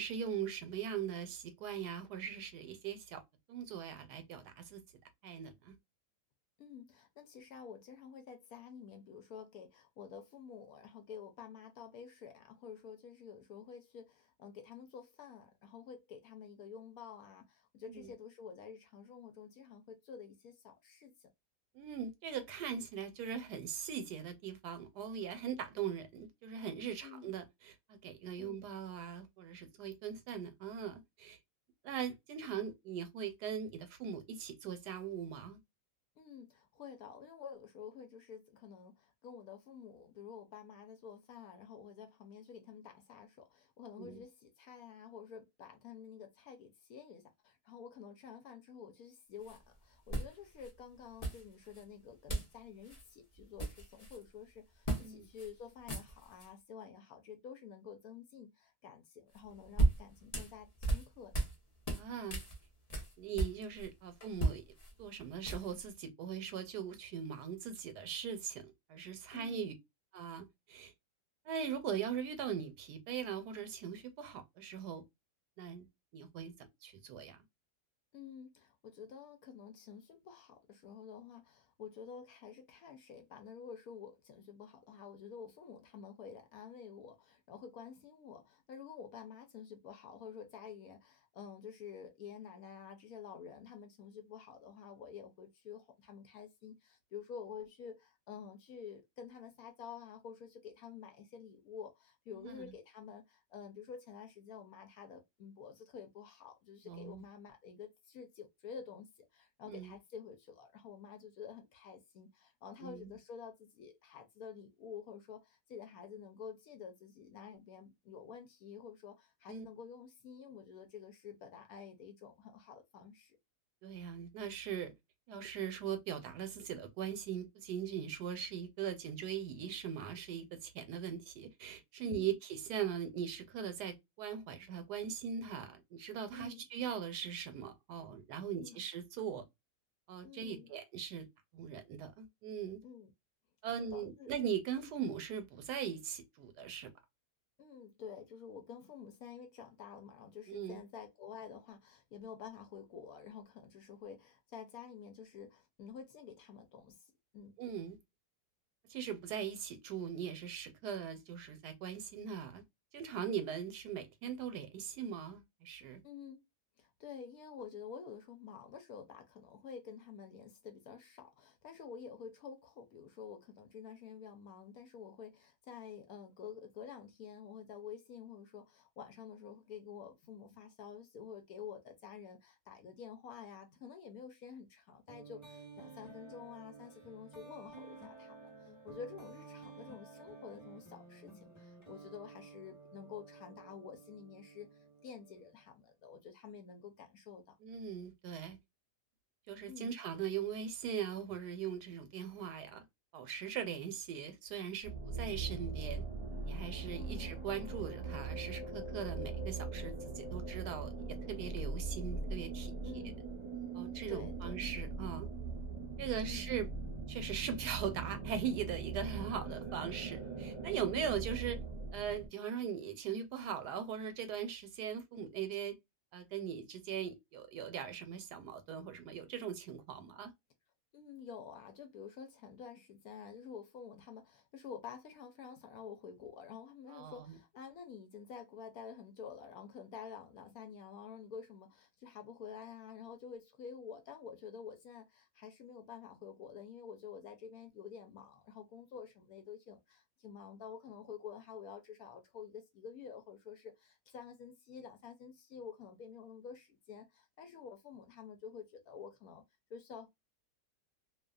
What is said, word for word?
是用什么样的习惯呀，或者是是一些小的动作呀，来表达自己的爱的呢？嗯，那其实啊，我经常会在家里面，比如说给我的父母，然后给我爸妈倒杯水啊，或者说就是有时候会去，嗯、给他们做饭，然后会给他们一个拥抱啊。我觉得这些嗯。都是我在日常生活中经常会做的一些小事情。嗯，这个看起来就是很细节的地方，哦，也很打动人，就是很日常嗯的，啊，给一个拥嗯。抱啊，或者是做一顿饭呢，啊。那经常你会跟你的父母一起做家务吗？嗯，会的，因为我有的时候会就是可能跟我的父母，比如我爸妈在做饭啊，然后我会在旁边去给他们打下手，我可能会去嗯。洗菜啊，或者是把他们那个菜给切一下，然后我可能吃完饭之后我去洗碗啊。我觉得就是刚刚就是你说的那个跟家里人一起去做事情，或者说是一起嗯。去做饭也好啊，洗碗也好，这都是能够增进感情，然后能让感情更加深刻的。啊，你就是呃，父母做什么的时候，自己不会说就去忙自己的事情，而是参嗯。与啊。那如果要是遇到你疲惫了，或者情绪不好的时候，那你会怎么去做呀？嗯，我觉得可能情绪不好的时候的话，我觉得还是看谁吧。那如果是我情绪不好的话，我觉得我父母他们会来安慰我，然后会关心我。那如果我爸妈情绪不好，或者说家里人，嗯，就是爷爷奶奶啊这些老人，他们情绪不好的话，我也会去哄他们开心。比如说我会去，嗯，去跟他们撒娇啊，或者说去给他们买一些礼物，比如就是嗯。给他们，嗯，比如说前段时间我妈她的嗯脖子特别不好，我就去给我哦。妈买了一个治颈椎的东西，然后给她嗯。寄回去了，然后我妈就觉得很开心，然后她会觉得嗯。收到自己孩子的礼物，或者说自己的孩子能够记得自己哪里边有问题，或者说孩子嗯。能够用心，我觉得这个是表达爱意的一种很好的方式。对呀，那是要是说表达了自己的关心，不仅仅说是一个颈椎仪是吗？是一个钱的问题，是你嗯体现了你时刻的在关怀着他、关心他，你知道他嗯需要的是什么，哦，然后你及嗯时做，哦，这一嗯点是打动人的。嗯，嗯，是的，嗯，那就是你跟父母是不在一起住的是吧？嗯，对，就是我跟父母现在因为长大了嘛，然后就是现在嗯。在国外的话也没有办法回国，然后可能就是会在家里面就是嗯会寄给他们东西。嗯嗯。即使不在一起住，你也是时刻的就是在关心他。经常你们是每天都联系吗？还是嗯。对，因为我觉得我有的时候忙的时候吧，可能会跟他们联系的比较少，但是我也会抽空，比如说我可能这段时间比较忙，但是我会在呃隔隔两天，我会在微信或者说晚上的时候会给我父母发消息，或者给我的家人打一个电话呀，可能也没有时间很长，大概就两三分钟啊，三四分钟去问候一下他们。我觉得这种日常的这种生活的这种小事情，我觉得我还是能够传达我心里面是惦记着他们的，我觉得他们也能够感受到。嗯，对，就是经嗯常的用微信啊，或者用这种电话呀，保持着联系。虽然是不在身边，你还是一直关注着他，时时刻刻的每一个小事自己都知道，也特别留心，特别体贴。嗯，哦，这种对对，方式啊。这个嗯是确实是表达爱意的一个很好的方式。那有没有就是，呃，比方说你情绪不好了，或者说这段时间父母那边，呃，跟你之间有有点儿什么小矛盾或什么，有这种情况吗？嗯，有啊，就比如说前段时间啊，就是我父母他们，就是我爸非常非常想让我回国，然后他们就说哦。啊，那你已经在国外待了很久了，然后可能待了两两三年了，然后你为什么就还不回来呀？然后就会催我，但我觉得我现在还是没有办法回国的，因为我觉得我在这边有点忙，然后工作什么的也都挺挺忙的，我可能回国的话，我要至少要抽一个一个月，或者说是三个星期、两三星期，我可能并没有那么多时间。但是我父母他们就会觉得我可能就需要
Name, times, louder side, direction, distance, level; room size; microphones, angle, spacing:
voice 1, 0.0-3.2 3.5-4.8 5.2-5.7 17.9-18.1 21.7-31.4 31.8-35.6 44.0-44.2 55.0-55.3 61.9-62.4 63.2-64.6 65.0-69.7 70.1-70.9 71.5-75.0 75.6-75.9 76.1-76.5 76.8-77.4 102.3-102.7 106.8-107.2 109.7-110.0 112.8-113.2 119.5-119.7 123.8-124.9 125.3-139.4 140.1-141.3 141.5-142.8 143.6-146.9 150.5-150.8 157.6-158.0 158.9-162.6 162.9-166.0 197.6-198.6 199.5-202.8 203.1-206.0 206.4-213.0 213.7-215.3 216.0-216.7 217.1-221.6 221.9-225.8 226.1-230.3 236.9-237.4, right 8 dB, 75° right, 1.2 m, -40 dB
voice 2, 6.6-21.1 27.0-27.3 28.4-28.6 36.2-61.3 69.3-69.7 78.1-123.4 132.0-132.3 136.3-136.7 138.5-138.8 140.2-140.7 142.8-143.1 143.8-144.3 147.6-157.0 157.3-157.6 166.0-166.4 166.8-194.7 195.0-197.6 199.7-199.9 207.0-207.3 212.8-213.3 214.1-214.5 216.3-216.4 220.9-221.2 230.9-259.4 259.7-260.1, left 7 dB, 70° left, 1.0 m, -50 dB
sound 1, 49.4-49.6 50.1-50.7 51.2-51.8 52.3-52.6 52.8-53.0 53.3-54.2 54.8-55.1 55.4-55.5 55.8-56.5 59.3-61.6 61.8-63.9 64.2-65.9, right 2 dB, 35° left, 0.6 m, -36 dB
sound 2, 185.1-195.7, right 4 dB, 20° left, 1.1 m, -53 dB
sound 3, 204.8-222.3, right 4 dB, 35° right, 0.4 m, -41 dB
2.7 x 2.3 x 2.2 m
omnidirectional pair, 1.8 m